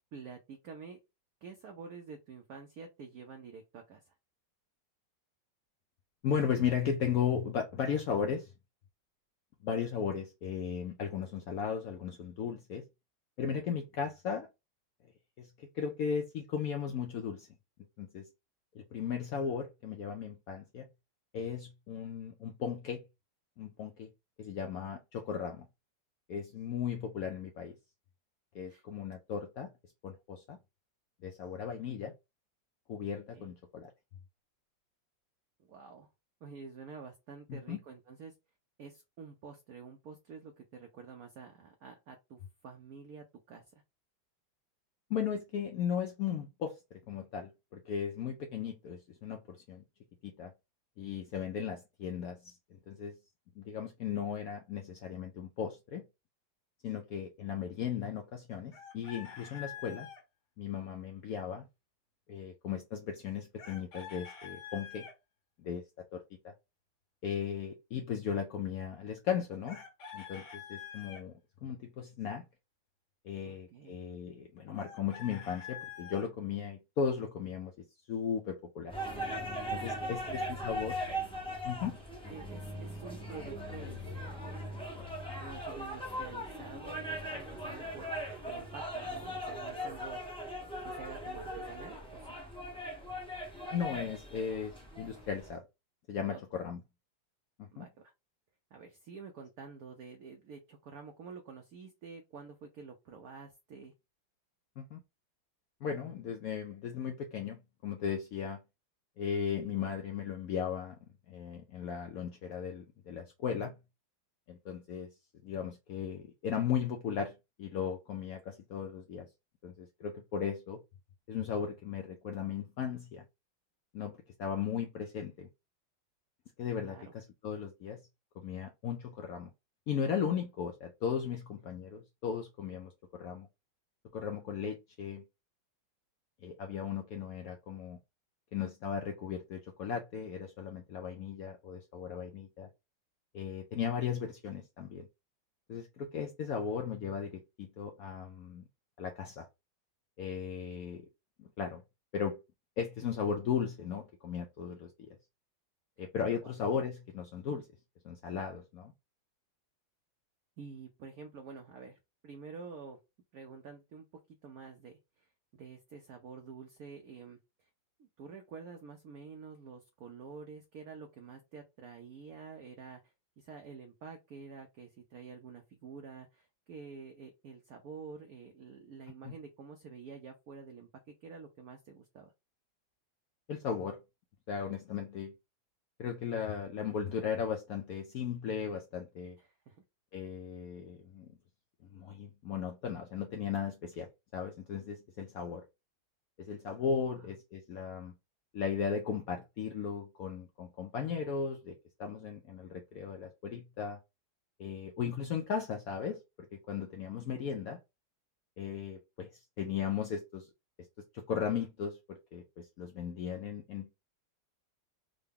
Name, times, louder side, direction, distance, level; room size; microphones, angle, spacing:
voice 1, 0.1-1.0 1.4-4.1 28.7-28.8 33.3-33.5 35.6-36.1 36.4-38.3 38.8-43.6 73.4-73.9 79.9-80.5 82.3-84.1 84.4-84.9 85.4-88.1 88.5-90.2 90.8-92.4 96.3-96.4 97.7-98.1 98.7-103.9 126.8-127.1 156.4-156.5 160.6-162.0 162.2-163.0 163.3-164.1 164.4-165.3 165.5-167.4 168.0-173.0 173.4-182.3 189.4-189.8, right 5 dB, 70° right, 0.9 m, -49 dB
voice 2, 6.2-8.5 9.6-12.8 13.4-14.5 15.4-17.5 18.0-18.3 18.7-20.9 21.3-23.0 23.6-24.1 24.4-25.6 26.3-27.8 28.5-29.7 30.0-30.6 31.2-32.1 32.9-33.9 37.5-37.8 45.1-49.8 50.2-50.5 51.0-53.1 53.6-56.0 56.8-60.1 60.6-61.7 62.3-65.1 65.6-65.8 66.1-66.5 67.2-69.8 70.1-71.3 71.6-72.4 73.2-77.7 78.1-79.0 79.7-81.0 81.6-82.0 93.7-95.6 96.1-96.8 97.6-97.9 104.8-105.0 105.8-108.6 109.2-111.0 111.3-113.8 114.5-115.1 115.4-119.3 119.6-120.8 121.3-123.2 123.9-124.1 124.4-125.5 126.6-128.0 128.4-129.5 129.9-133.5 134.1-135.2 136.4-138.0 138.5-142.7 143.3-145.1 145.7-148.7 149.0-149.5 150.2-151.1 151.4-151.8 152.1-152.4 152.8-155.2 156.0-157.7 158.0-158.9 179.2-179.3 183.5-184.0 184.5-185.3 186.0-189.4 190.1-191.3 191.9-195.6 196.4-198.1 198.5-204.0 204.6-206.2 206.5-207.8 208.6-209.3 209.6-210.5 211.1-213.9, left 7 dB, 75° left, 0.8 m, -36 dB
Chicken rooster, 58.7-60.2 63.6-65.1 69.7-71.2 74.8-76.3, left 8 dB, 60° left, 1.6 m, -47 dB
sound 1, 78.9-95.5, equal, 5° left, 0.4 m, -39 dB
3.8 x 2.2 x 3.5 m
omnidirectional pair, 2.1 m